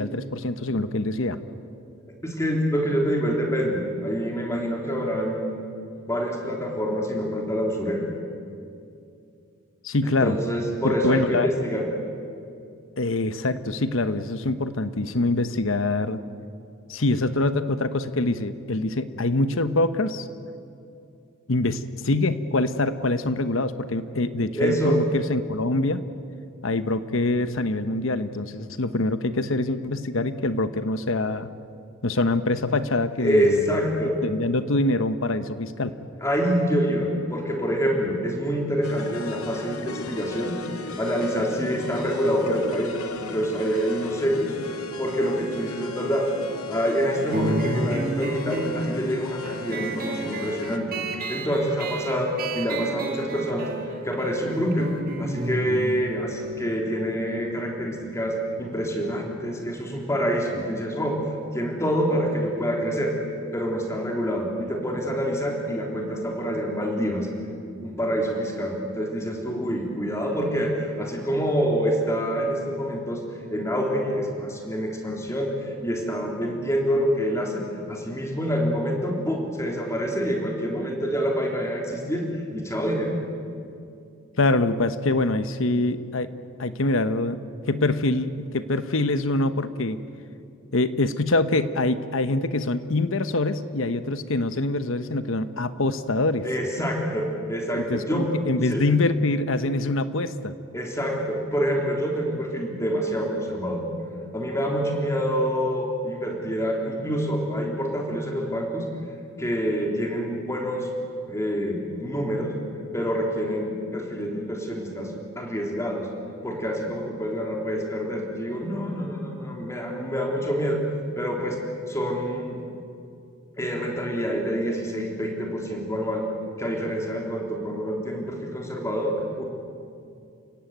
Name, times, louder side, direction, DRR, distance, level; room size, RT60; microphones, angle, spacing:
voice 1, 0.0-1.4 9.8-10.4 10.8-11.5 13.0-16.2 16.9-20.3 21.5-26.0 26.6-31.5 32.0-33.8 34.2-35.9 84.4-86.3 86.6-87.4 87.7-90.0 90.7-96.5 97.8-100.5, left 2 dB, 65° left, 12 dB, 1.0 m, -24 dB
voice 2, 2.2-5.6 6.1-8.1 10.0-11.8 24.5-25.0 33.2-34.2 36.2-40.5 41.0-42.9 43.2-44.5 45.0-46.3 46.7-54.9 55.2-61.2 61.5-63.1 63.5-67.3 67.8-73.2 73.5-77.6 77.9-82.3 82.5-83.2 96.4-98.3 98.7-98.8 100.7-103.9 104.3-108.9 109.4-110.9 111.3-112.5 112.9-116.1 116.4-120.8 121.2-121.6 121.9-122.6 123.6-126.2 126.6-129.4, equal, 15° left, 0 dB, 3.5 m, -26 dB
sound 1, 38.8-50.8, left 3 dB, 80° left, 1.7 m, -36 dB
sound 2, 47.3-58.4, right 2 dB, 40° right, 2.4 m, -32 dB
29.0 x 16.5 x 9.4 m, 2.5 s
head